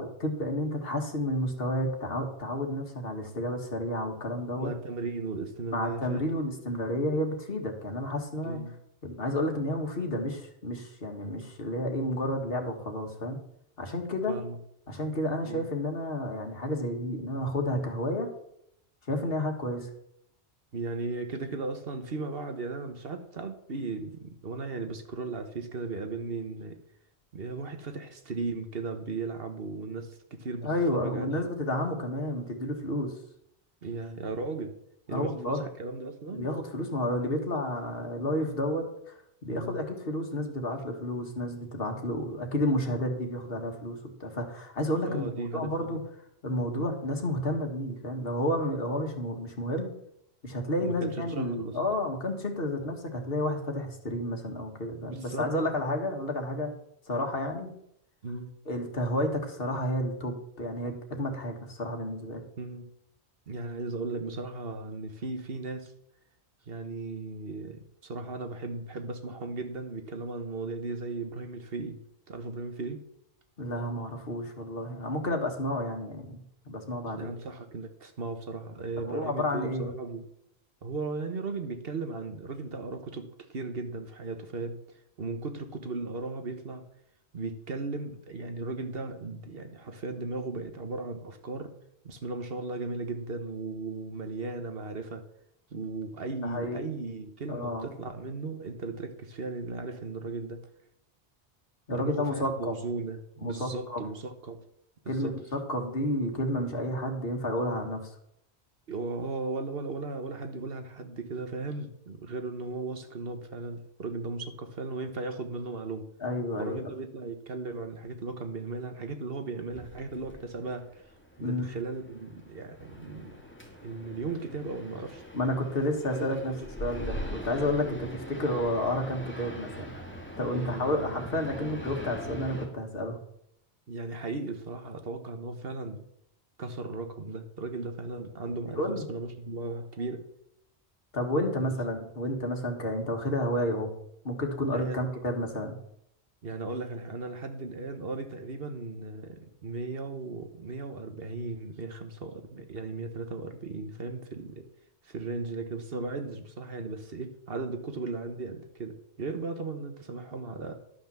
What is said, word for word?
تبدأ إن أنت تحسن من مستواك، تعود تعود نفسك على الاستجابة السريعة والكلام مع دوت. التمرين مع والاستمرارية التمرين فعلا. والاستمرارية هي بتفيدك، يعني أنا حاسس إن أنا أكيد. عايز أقول لك إن هي مفيدة، مش مش يعني مش اللي هي إيه مجرد لعبة وخلاص، فاهم؟ عشان كده فاهم. عشان كده أنا شايف إن أنا يعني حاجة زي دي إن أنا آخدها كهواية، شايف إن هي حاجة كويسة. يعني كده كده اصلا فيما بعد، يعني انا ساعات ساعات بي وانا يعني بسكرول على الفيس كده بيقابلني ان واحد فاتح ستريم كده بيلعب وناس كتير أيوة، بتتفرج والناس عليه. بتدعمه كمان، بتديله فلوس. يا يا راجل، اه يعني بياخد فلوس على والله، الكلام ده اصلا؟ بياخد فلوس، ما هو اللي بيطلع لايف دوت بياخد اكيد فلوس، ناس بتبعت له فلوس، ناس بتبعت له اكيد، المشاهدات دي بياخد عليها فلوس وبتاع، فعايز اقول لك ان اه دي الموضوع عارفها. برضو، الموضوع ناس مهتمه بيه، فاهم؟ لو هو لو هو مش مه- مش مهم، مش هتلاقي ما الناس كانش اتشهر بتعمل، اصلا. اه ما كانتش انت ذات نفسك هتلاقي واحد فاتح ستريم مثلا او كده، فاهم؟ بس عايز اقول لك بالظبط. على حاجه، اقول لك على حاجه صراحه يعني، مم. انت هوايتك الصراحه هي التوب، يعني هي اجمد حاجه الصراحه بالنسبه لي. مم. يعني عايز اقول لك بصراحة ان في في ناس، يعني بصراحة انا بحب بحب اسمعهم جدا بيتكلموا عن المواضيع دي زي ابراهيم الفقي. تعرف ابراهيم الفقي؟ لا ما اعرفوش والله، ممكن ابقى اسمعه يعني، ابقى اسمعه يعني بعدين. أنصحك إنك تسمعه بصراحة. إيه، طب هو إبراهيم عبارة عن الفقي بصراحة ايه؟ ب- هو يعني راجل بيتكلم عن الراجل ده قرا كتب كتير جدا في حياته، فاهم؟ ومن كتر الكتب اللي قراها بيطلع بيتكلم. يعني الراجل ده يعني حرفيا دماغه بقت عبارة عن أفكار بسم الله ما شاء الله جميلة جدا ومليانة معرفة. ده وأي حقيقي. أي كلمة اه، بتطلع منه أنت بتركز فيها لأن عارف إن الراجل ده الراجل ده دماغه فعلا مثقف. موزونة. بالظبط مثقف. مثقف. كلمة بالظبط. مثقف دي كلمة مش أي حد ينفع يقولها عن نفسه. اه ولا ولا ولا ولا حد يقولها لحد كده، فاهم؟ غير ان هو واثق ان هو فعلا الراجل ده مثقف فعلا وينفع ياخد منه معلومه. أيوه فالراجل ده أيوه. بيطلع يتكلم عن الحاجات اللي هو كان بيعملها، الحاجات اللي هو بيعملها، الحاجات اللي هو اكتسبها من أمم. خلال يعني المليون كتاب او ما اعرفش ما أنا كنت لسه كذا هسألك نفس خمسين السؤال ده، كنت عايز أقول لك أنت تفتكر هو قرا كام كتاب مثلا؟ طب أنت حاول حرفيا أكنك جاوبت على السؤال اللي أنا كنت هسأله. يعني حقيقي بصراحه اتوقع ان هو فعلا كسر الرقم ده. الراجل ده فعلا عنده معرفه بسم الله أيوه. ما شاء الله كبيره. طب وأنت مثلا، وأنت مثلا ك... أنت واخدها هواية أهو، ممكن تكون قريت كام كتاب مثلا؟ يعني اقول لك على حاجة، انا لحد الان قاري تقريبا آه، مية و مية واربعين مية وخمسة واربعين يعني مية وتلاتة واربعين، فاهم؟ في ال... في الرينج ده كده. بس ما بعدش بصراحه يعني، بس ايه عدد الكتب اللي عندي قد كده، غير بقى طبعا ان انت سامعهم على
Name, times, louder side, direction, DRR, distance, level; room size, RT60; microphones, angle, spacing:
voice 1, 0.0-4.7 5.7-8.6 9.0-13.4 13.8-14.4 14.9-18.3 19.1-19.9 30.6-33.1 35.1-35.6 36.3-39.1 39.4-46.0 46.4-49.9 50.4-56.7 57.1-57.7 58.7-62.4 73.6-76.4 76.7-77.3 79.0-79.9 96.4-96.9 97.5-97.9 101.9-102.8 103.4-104.0 105.1-108.1 116.2-116.8 121.4-121.7 125.3-126.5 126.8-130.0 130.4-133.2 138.5-139.1 141.1-143.9 144.2-145.8, left 1 dB, 60° left, 3 dB, 2.0 m, -31 dB
voice 2, 4.6-6.3 8.4-8.7 14.3-14.6 15.4-15.6 20.7-26.8 27.3-31.4 33.8-34.7 35.1-36.5 39.5-39.8 45.1-46.0 46.7-46.9 50.8-51.7 55.0-55.7 58.2-58.5 62.6-62.9 63.5-65.9 66.7-72.0 72.3-73.0 77.1-80.2 80.8-86.8 87.3-91.7 92.0-95.2 95.7-100.7 101.9-104.6 105.0-105.3 108.9-116.1 116.6-121.0 121.4-123.4 123.8-125.2 126.1-126.7 127.9-128.1 130.5-131.3 133.9-136.0 136.6-140.2 141.6-141.7 144.7-145.1 146.4-154.7 155.0-160.8, right 3 dB, 60° right, 7 dB, 1.4 m, -36 dB
sound 1, 119.7-132.7, equal, 10° left, 2.2 m, -42 dB
11.5 x 5.9 x 6.9 m, 0.73 s
omnidirectional pair, 1.1 m